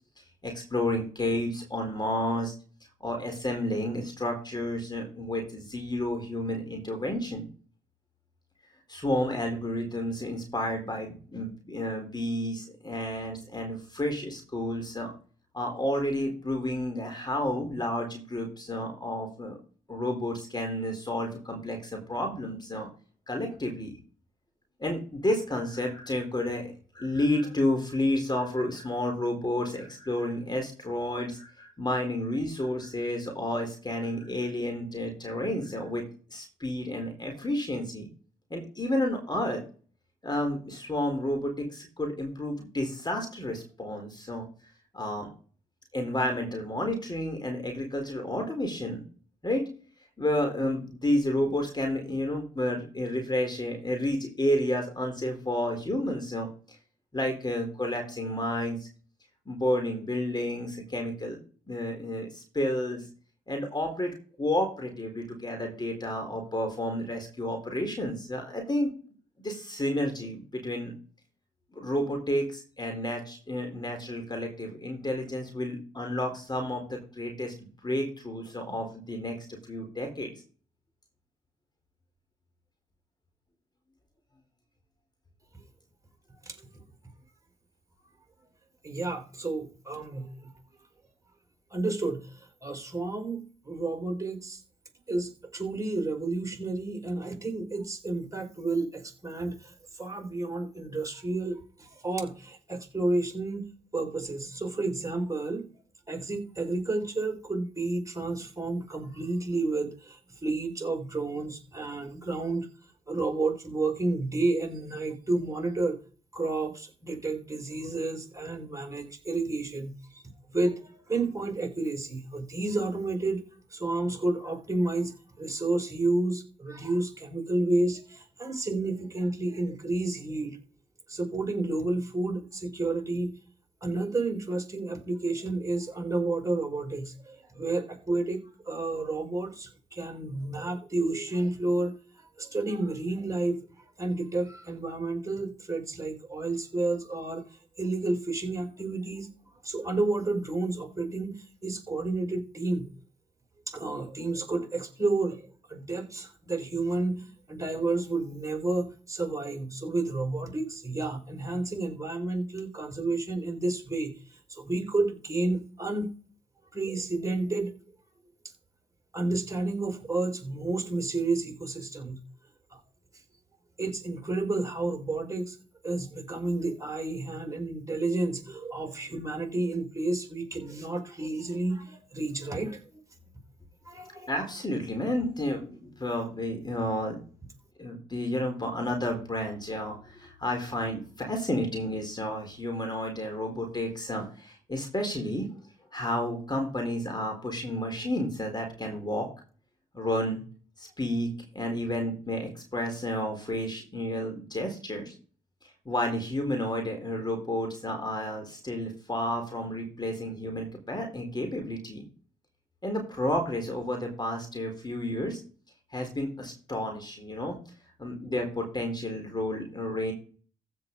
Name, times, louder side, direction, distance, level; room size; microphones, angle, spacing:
voice 1, 0.4-2.5 3.0-7.4 8.9-15.1 15.5-19.6 19.9-22.9 23.3-23.9 24.8-36.0 36.3-38.1 38.5-39.6 40.2-44.5 44.9-45.3 45.9-49.0 49.4-49.7 50.2-56.5 57.1-58.9 59.5-61.4 61.7-63.1 63.5-68.9 69.4-70.9 71.7-77.5 77.8-80.3 184.3-187.2 187.8-195.5 195.9-199.3 199.9-200.4 200.8-205.1 205.9-212.0 212.8-215.4 215.9-217.6 218.0-220.1, left 1 dB, 25° left, 4.1 m, -31 dB
voice 2, 86.4-86.9 88.8-90.5 91.7-94.6 95.1-103.7 103.9-105.7 106.1-112.7 113.1-116.0 116.3-123.4 123.7-130.6 131.1-133.4 133.8-149.3 149.6-152.9 153.7-155.4 155.7-166.1 166.7-167.8 169.1-172.2 172.7-172.8 173.8-175.6 175.8-182.8 183.9-184.3, right 2 dB, 20° right, 5.7 m, -31 dB
15.5 x 5.4 x 4.0 m
hypercardioid pair, 45°, 16 cm